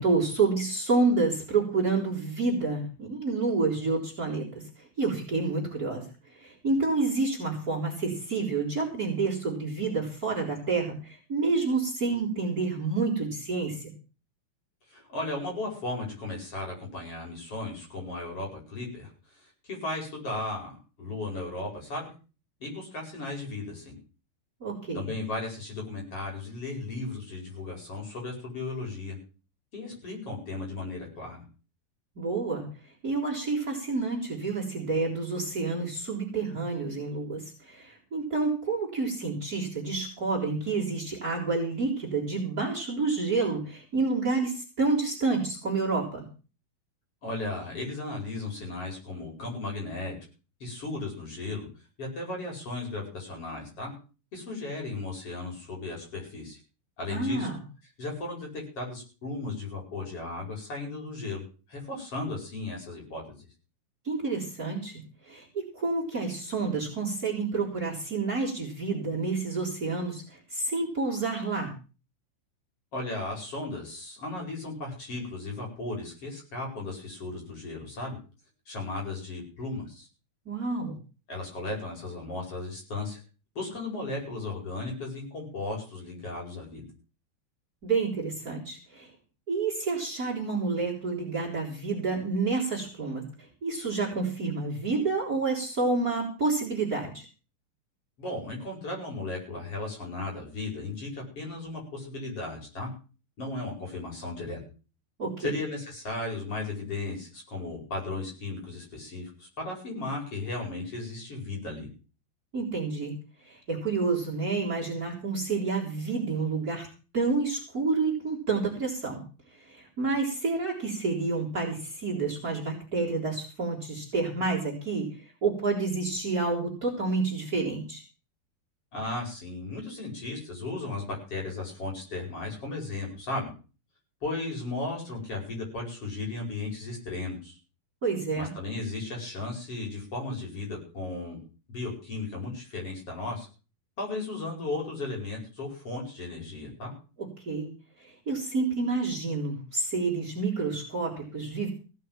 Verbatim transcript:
sobre sondas procurando vida em luas de outros planetas e eu fiquei muito curiosa. Então, existe uma forma acessível de aprender sobre vida fora da Terra, mesmo sem entender muito de ciência? Olha, uma boa forma de começar a acompanhar missões como a Europa Clipper, que vai estudar Lua na Europa, sabe? E buscar sinais de vida, sim. Ok, Também vale assistir documentários e ler livros de divulgação sobre astrobiologia, que explicam o tema de maneira clara. boa. Eu achei fascinante, viu, essa ideia dos oceanos subterrâneos em luas. Então, como que os cientistas descobrem que existe água líquida debaixo do gelo em lugares tão distantes como a Europa? Olha, eles analisam sinais como o campo magnético, fissuras no gelo e até variações gravitacionais, tá? Que sugerem um oceano sob a superfície. Além disso, Ah, já foram detectadas plumas de vapor de água saindo do gelo, reforçando assim essas hipóteses. que interessante. E como que as sondas conseguem procurar sinais de vida nesses oceanos sem pousar lá? Olha, as sondas analisam partículas e vapores que escapam das fissuras do gelo, sabe? Chamadas de plumas. Uau, Elas coletam essas amostras à distância, buscando moléculas orgânicas e compostos ligados à vida. bem interessante. E se acharem uma molécula ligada à vida nessas plumas? Isso já confirma a vida ou é só uma possibilidade? Bom, encontrar uma molécula relacionada à vida indica apenas uma possibilidade, tá? Não é uma confirmação direta. Ok, Seria necessários mais evidências, como padrões químicos específicos, para afirmar que realmente existe vida ali. entendi. É curioso, né? Imaginar como seria a vida em um lugar tão escuro e com tanta pressão. Mas será que seriam parecidas com as bactérias das fontes termais aqui? Ou pode existir algo totalmente diferente? Ah, sim, muitos cientistas usam as bactérias das fontes termais como exemplo, sabe? Pois mostram que a vida pode surgir em ambientes extremos. Pois é, Mas também existe a chance de formas de vida com bioquímica muito diferente da nossa, talvez usando outros elementos ou fontes de energia, tá? ok. Eu sempre imagino seres microscópicos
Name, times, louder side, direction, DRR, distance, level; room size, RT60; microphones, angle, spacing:
voice 1, 0.0-4.5 5.0-6.1 6.4-13.9 24.6-25.1 32.2-32.7 33.0-46.2 57.1-57.6 64.0-65.0 65.3-71.7 80.5-81.0 87.8-89.1 89.5-93.2 93.6-97.2 105.2-105.5 112.5-113.1 113.4-116.9 117.1-119.2 119.6-125.1 125.4-128.0 138.0-138.5 147.2-147.7 148.3-151.7, right 3 dB, 25° right, 1 dB, 4.0 m, -29 dB
voice 2, 14.9-19.1 19.6-22.1 22.6-24.0 24.9-29.2 29.7-31.4 47.2-50.2 50.6-51.7 52.0-53.9 54.3-56.6 57.0-57.5 58.0-61.4 61.7-63.5 72.9-78.2 78.7-80.1 81.3-83.2 83.6-86.9 98.2-102.9 103.4-104.6 105.4-111.9 128.9-133.5 134.2-137.6 138.3-141.4 141.7-143.5 144.0-146.9, left 2 dB, 40° left, 0 dB, 5.9 m, -35 dB
17.0 x 6.8 x 7.4 m, 0.36 s
omnidirectional pair, 4.2 m